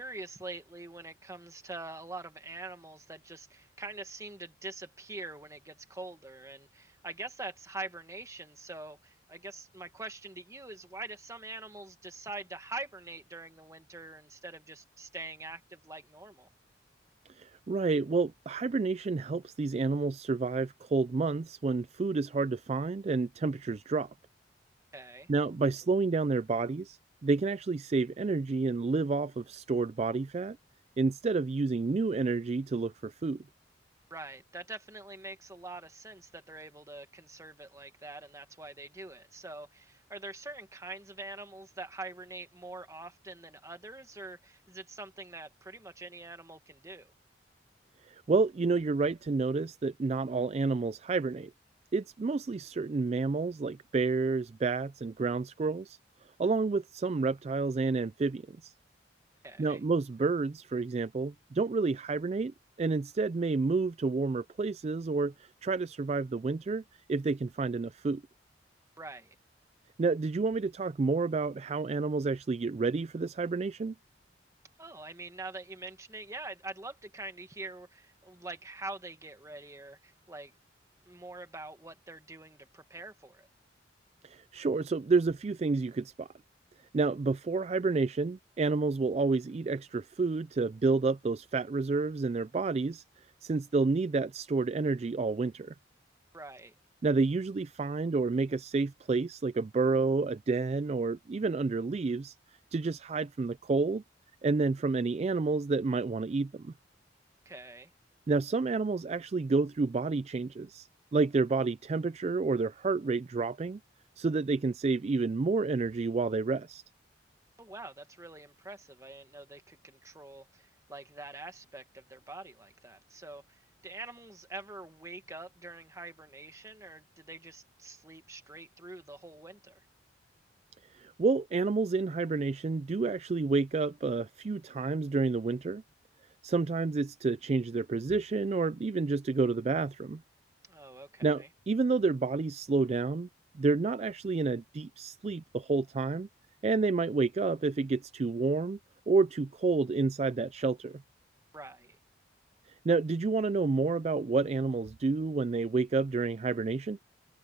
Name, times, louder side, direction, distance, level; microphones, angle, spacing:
voice 1, 0.0-16.5 24.9-25.3 34.1-47.1 59.4-59.8 69.0-69.3 74.8-80.5 81.0-83.5 96.3-96.7 107.4-107.9 117.6-129.8 140.7-141.5 151.5-152.0, right 2 dB, 15° right, 1.6 m, -44 dB
voice 2, 17.4-24.1 25.3-30.6 31.0-33.4 48.1-51.5 51.9-56.0 56.4-58.7 59.6-66.8 67.1-68.2 70.0-73.9 84.2-86.3 86.9-93.0 93.4-95.7 97.0-102.3 102.7-104.0 104.4-106.7 108.3-113.8 114.2-116.8 130.9-135.8 136.4-140.2 141.2-143.3 143.6-146.3 146.6-148.8 149.1-151.0 152.8-157.0, right 4 dB, 35° right, 0.3 m, -29 dB
head